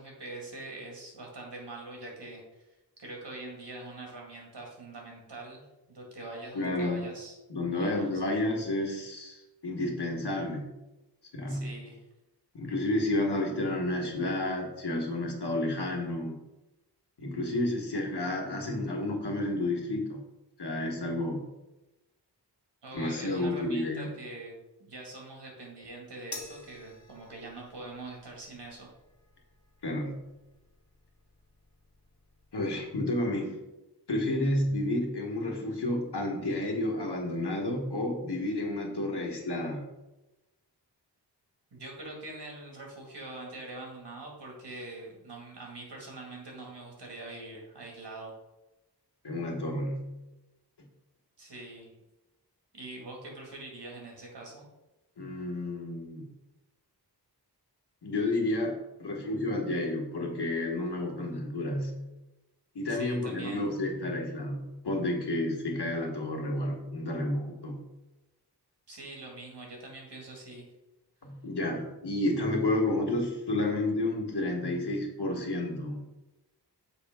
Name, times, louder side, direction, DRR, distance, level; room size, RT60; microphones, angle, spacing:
voice 1, 0.0-2.7 3.0-7.4 7.7-8.1 11.5-12.0 22.8-24.5 24.8-28.9 41.7-48.3 51.4-51.9 52.7-54.7 62.9-63.7 68.9-70.6, right 2 dB, 80° right, -1 dB, 2.1 m, -43 dB
voice 2, 6.5-7.0 7.5-10.7 11.3-11.7 12.5-16.4 17.2-20.2 20.6-21.4 22.9-24.1 29.8-30.2 32.5-33.6 34.1-39.9 49.2-50.1 55.2-56.3 58.0-61.9 62.7-67.8 71.2-76.0, left 1 dB, 75° left, 1 dB, 1.5 m, -31 dB
sound 1, 26.3-32.9, left 3 dB, 45° left, 1.2 m, -51 dB
6.7 x 5.2 x 3.6 m, 0.99 s
wide cardioid pair, 80°, 41 cm